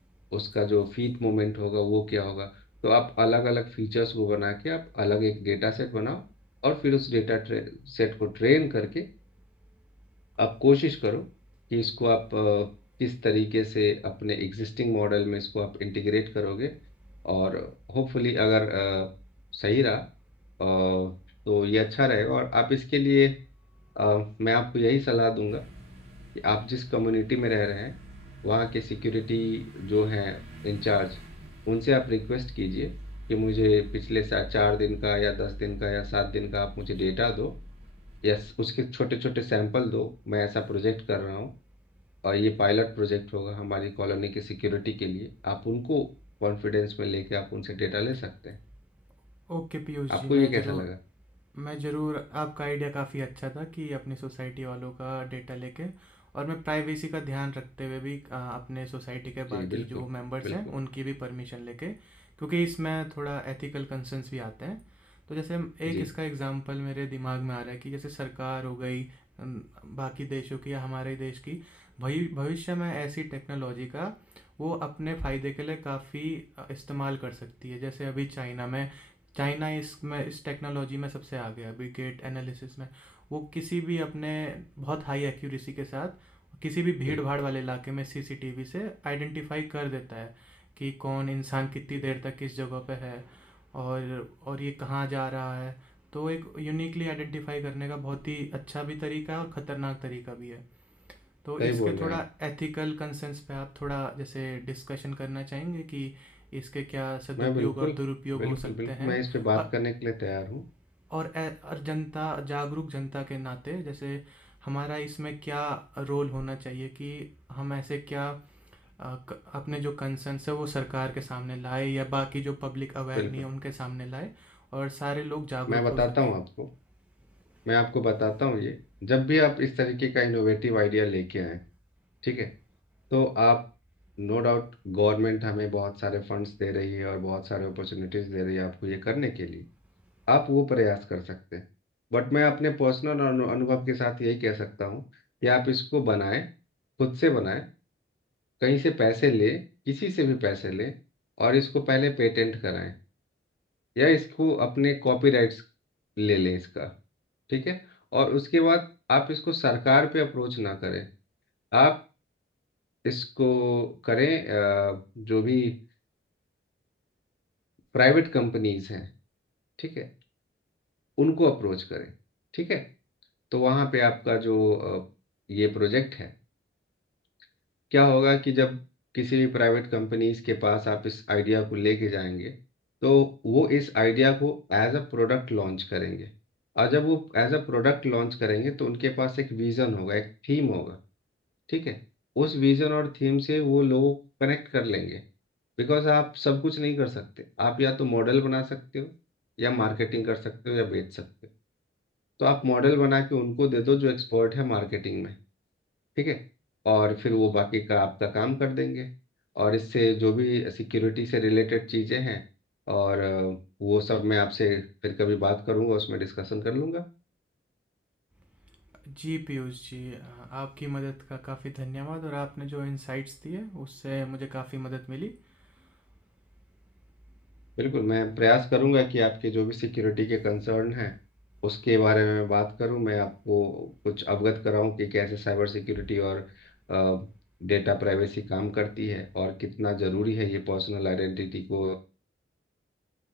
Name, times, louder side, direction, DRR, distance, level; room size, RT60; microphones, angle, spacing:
voice 1, 0.3-2.5 2.8-6.2 6.6-9.0 10.4-11.2 11.7-12.7 13.0-16.7 17.2-19.1 19.5-20.0 20.6-21.1 21.5-23.3 24.0-25.6 26.4-27.9 28.4-30.4 30.6-31.2 31.7-32.9 33.3-37.5 38.2-41.5 42.2-46.1 46.4-48.5 50.1-50.9 59.5-60.0 60.4-60.6 65.9-66.1 87.1-87.2 101.6-102.2 107.4-107.9 108.3-110.6 123.1-123.3 125.7-126.7 127.7-128.8 129.0-131.6 132.2-132.5 133.1-133.6 134.2-139.6 140.3-141.6 142.1-145.0 145.4-146.5 147.0-147.6 148.6-149.6 149.9-150.9 151.4-152.9 154.0-155.6 156.2-156.9 157.5-157.8 158.1-158.8 159.1-161.1 161.7-161.9 163.0-165.7 167.9-169.1 169.8-170.1 171.2-172.1 172.5-172.8 173.5-175.0 175.5-176.3 177.9-178.8 179.1-182.5 183.0-186.3 186.8-190.2 190.5-191.0 191.7-192.0 192.4-195.2 195.8-197.2 197.6-199.1 199.6-201.2 202.4-205.3 206.2-206.4 206.8-209.1 209.6-212.4 212.9-217.0 227.8-231.1 231.6-236.4 236.9-237.3 237.6-241.9, left 3 dB, 60° left, 7 dB, 0.5 m, -25 dB
sound 1, 25.5-38.5, right 1 dB, 35° right, 0.8 m, -42 dB
voice 2, 49.5-50.9 51.5-62.0 62.4-64.8 65.3-69.1 69.4-74.2 74.6-86.2 86.6-95.7 96.1-100.6 101.4-109.7 111.1-118.4 119.0-126.3 219.1-225.4, right 1 dB, 10° right, 4 dB, 0.3 m, -34 dB
5.8 x 2.1 x 3.3 m, 0.29 s
head